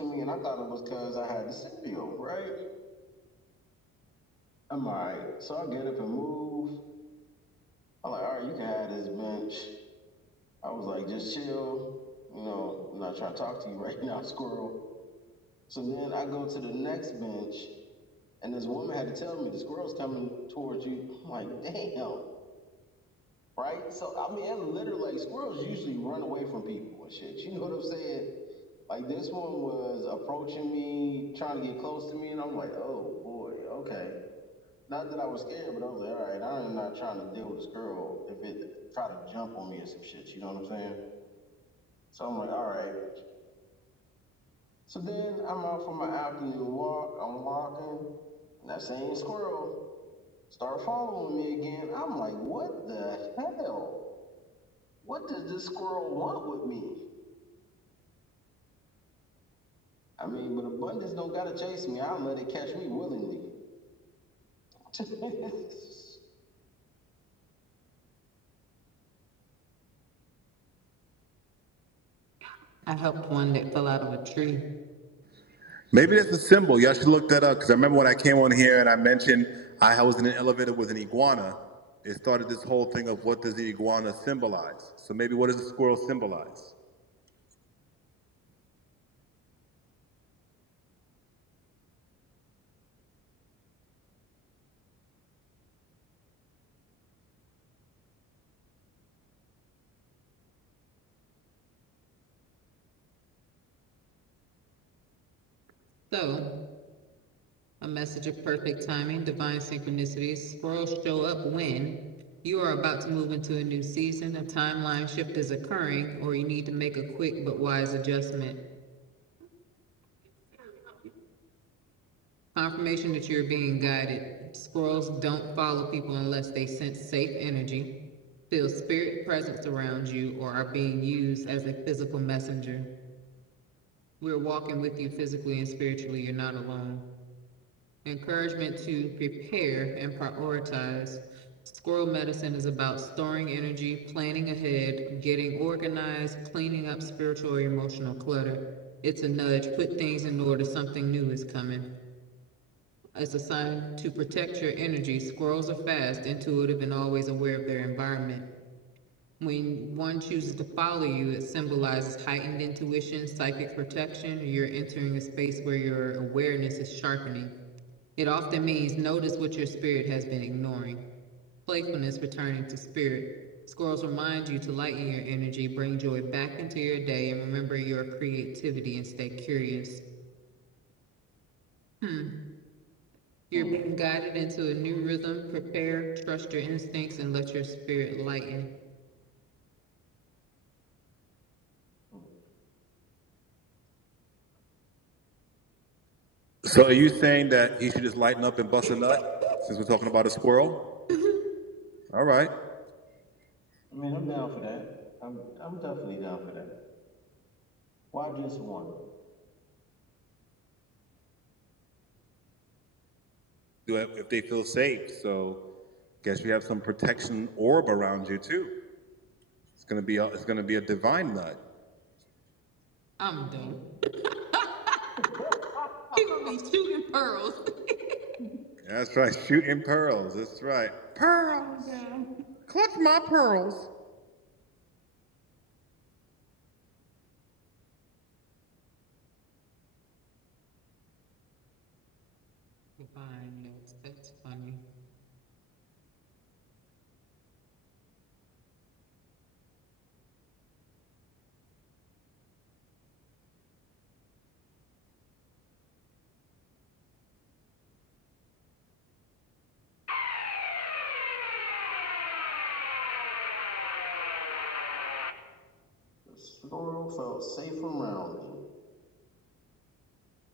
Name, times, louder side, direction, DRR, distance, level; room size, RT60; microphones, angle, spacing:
voice 1, 0.0-2.6 4.7-6.8 8.0-9.7 10.6-11.8 12.3-14.7 15.7-17.7 18.4-22.2 23.6-28.3 28.9-34.2 34.9-38.6 38.9-41.0 42.1-43.0 44.9-48.1 48.6-49.7 50.6-54.0 55.0-56.9 60.2-63.4 64.9-66.2 183.5-183.8 192.1-192.3 203.9-204.9 205.2-206.7 208.1-209.0 223.5-223.8 225.4-226.2 228.4-228.5 266.3-268.6, equal, 10° left, 1 dB, 7.0 m, -36 dB
voice 2, 72.9-74.6 106.1-106.5 107.8-111.9 112.4-118.5 120.6-120.7 122.6-127.9 128.5-132.9 134.2-137.0 138.0-141.4 141.8-148.6 149.0-151.9 153.1-158.4 159.4-167.5 168.2-171.0 171.7-173.2 173.8-180.0 182.0-182.3 183.5-188.7 198.8-199.6 201.1-201.4 223.2-223.8 224.0-225.0 226.2-227.6 227.9-228.0 231.6-232.3 243.2-244.2 244.4-244.8, right 9 dB, 60° right, 6 dB, 3.1 m, -30 dB
voice 3, 75.6-81.5 82.0-84.7 85.1-86.4 196.6-199.2 199.9-200.8 202.1-202.5 213.9-215.5 216.2-218.7 219.9-221.5 228.9-230.9 231.2-231.7 232.7-233.8, right 4 dB, 20° right, 14 dB, 1.1 m, -24 dB
pickslide down in a phone, 260.1-265.3, left 4 dB, 35° left, 2.4 m, -33 dB
23.5 x 19.5 x 7.6 m, 1.4 s
hypercardioid pair, 50°, 43 cm